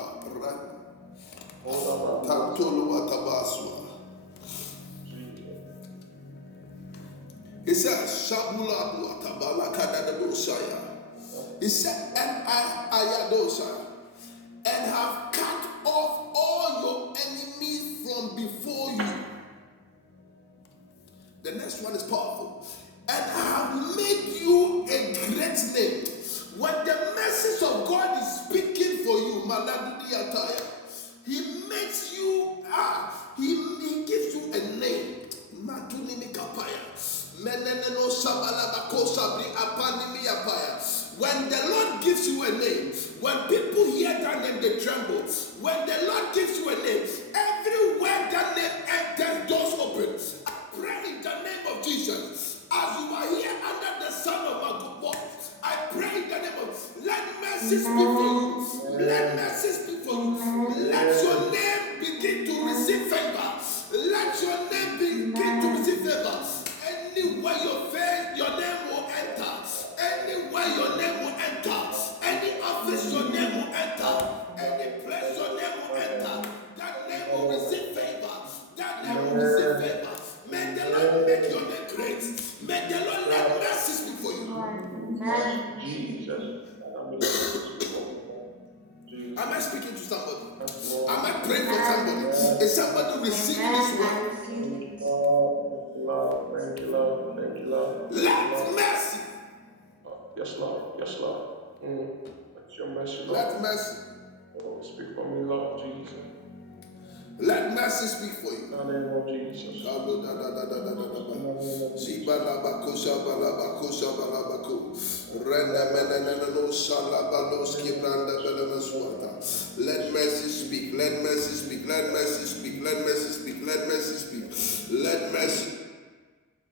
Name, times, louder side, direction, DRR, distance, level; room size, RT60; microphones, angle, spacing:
voice 1, 1.6-2.7 5.1-5.5 11.3-11.5 19.0-19.1 58.7-59.5 60.5-61.4 64.2-64.3 64.7-64.9 67.4-67.8 69.2-69.4 69.7-70.4 70.8-70.9 71.9-72.6 72.9-73.2 74.0-74.3 74.5-75.6 75.9-76.2 76.9-78.1 79.0-79.9 80.5-81.5 82.8-83.0 83.2-83.5 84.5-85.4 85.8-86.4 86.8-87.5 87.9-88.4 89.1-89.4 90.6-91.1 91.6-91.8 92.2-92.6 92.9-93.1 94.5-98.7 100.0-101.4 101.8-102.1 102.7-103.4 104.6-106.3 108.7-109.9 110.5-110.7 111.3-112.2 113.4-113.7 114.4-114.5 115.3-116.2 117.6-119.3 120.6-120.7 121.6-122.2 122.6-122.8 123.7-123.8 125.4-125.7, right 2 dB, 60° right, 1 dB, 0.6 m, -30 dB
voice 2, 2.3-3.4 7.7-9.1 9.4-10.8 11.6-13.7 14.7-15.1 15.3-15.5 15.9-16.1 16.3-17.2 17.6-19.1 21.8-22.3 23.1-25.9 26.6-28.1 28.5-30.6 31.3-31.4 31.7-31.8 32.2-32.5 32.7-33.0 33.4-33.6 33.8-34.2 34.5-35.0 35.6-35.7 36.3-36.8 37.4-39.3 39.6-40.7 41.2-42.9 43.2-45.2 45.6-47.0 47.3-50.1 50.8-52.2 52.7-54.7 55.0-55.1 55.6-56.7 57.0-58.3 59.0-59.7 60.1-60.2 60.7-63.5 63.9-66.4 66.8-69.5 70.0-71.8 72.2-74.2 74.6-74.7 75.1-75.7 76.0-76.4 76.8-77.2 78.0-78.1 78.8-79.2 79.8-79.9 80.5-82.1 82.7-83.8 84.2-84.3 87.2-87.5 89.4-89.6 90.1-90.2 91.1-92.3 92.6-94.1 98.1-99.0 103.3-103.8 107.4-108.1 108.4-108.5 109.9-111.4 112.1-114.8 115.5-119.1 119.8-121.5 121.8-122.3 122.8-123.2 123.6-124.0 124.9-125.7, left 4 dB, 50° left, 4 dB, 0.4 m, -27 dB
voice 3, 57.6-58.6 60.1-60.9 62.2-63.0 63.4-63.5 65.1-66.0 67.2-67.4 70.6-71.0 71.5-71.6 72.8-73.6 74.1-74.8 76.1-76.6 79.0-79.6 82.0-82.4 84.1-86.5 91.2-92.5 93.3-94.8 96.8-96.9 109.7-110.0 110.3-111.1, equal, 5° right, -3 dB, 0.6 m, -31 dB
7.1 x 2.4 x 2.5 m, 1.4 s
head